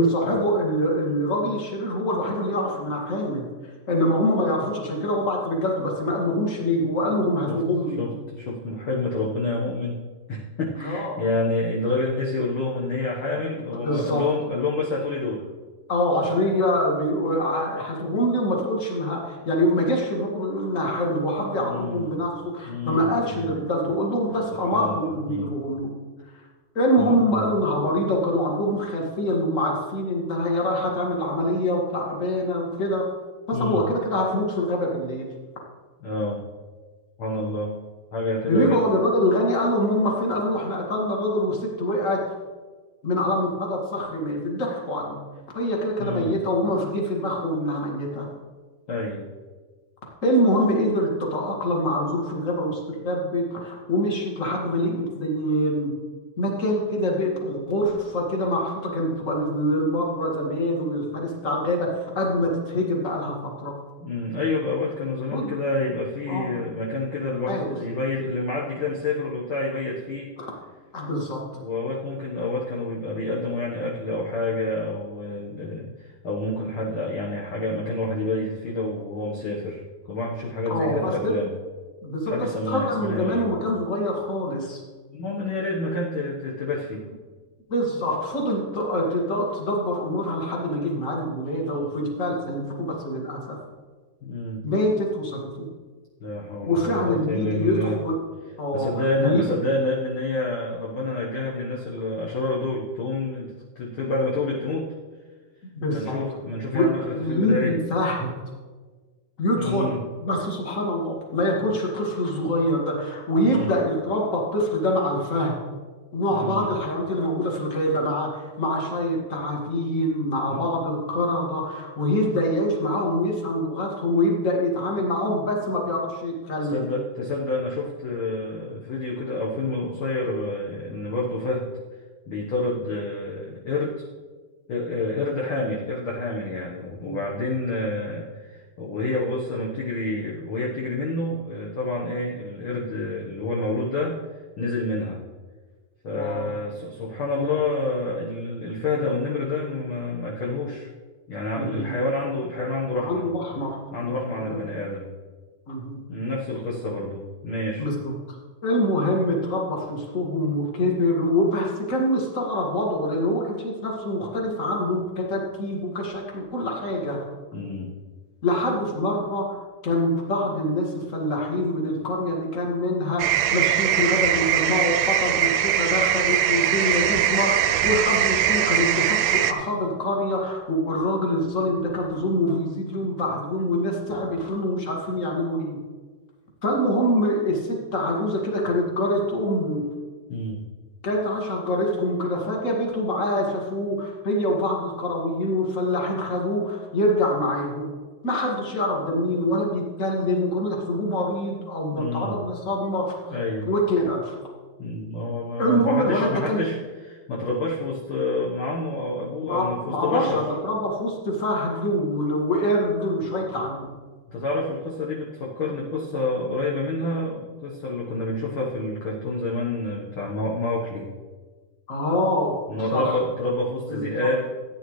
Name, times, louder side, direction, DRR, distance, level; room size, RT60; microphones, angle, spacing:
voice 1, 0.0-3.5 3.9-8.0 10.8-11.2 13.8-14.2 15.9-25.9 26.8-33.1 33.5-35.3 38.5-42.2 43.0-45.2 45.5-48.3 50.2-52.8 53.0-55.9 56.4-63.7 65.3-65.5 66.3-66.6 67.5-67.8 70.4-70.5 70.9-71.4 80.7-81.3 82.0-84.8 87.7-93.6 94.6-95.7 96.6-98.2 98.6-99.5 105.7-106.1 106.7-108.3 109.4-109.9 110.2-115.6 116.1-126.9 137.0-137.2 146.1-146.5 147.5-147.6 151.5-151.9 153.0-154.1 154.5-154.6 155.7-156.0 157.8-158.1 158.6-167.2 168.4-169.6 169.8-185.8 186.6-189.8 191.0-197.9 198.2-203.3 203.7-204.3 205.6-206.6 209.5-213.9 221.9-222.5 222.8-223.2 223.9-224.3, left 1 dB, 30° left, -1 dB, 1.8 m, -25 dB
voice 2, 8.0-10.0 10.3-15.4 21.5-22.1 22.6-23.6 24.7-25.5 27.0-27.4 33.5-33.8 36.0-36.4 37.2-37.7 38.1-38.8 46.0-46.3 48.9-49.3 64.0-70.3 71.6-79.8 80.1-81.5 82.3-83.5 85.1-87.0 94.2-94.6 96.2-98.0 98.7-104.9 105.9-107.8 109.6-110.0 113.4-113.7 116.3-116.7 120.4-120.6 126.6-131.7 132.3-134.0 134.7-144.2 144.6-145.2 146.0-150.9 151.3-153.3 153.9-155.1 156.1-157.9 167.5-167.9 190.3-190.6 201.9-202.4 203.3-203.7 204.8-210.4 214.3-221.1 222.7-224.5, left 2 dB, 60° left, -4 dB, 1.4 m, -28 dB
sound 1, 173.2-179.5, right 11 dB, 80° right, 2.0 m, -21 dB
15.5 x 9.8 x 3.2 m, 1.4 s
omnidirectional pair, 3.9 m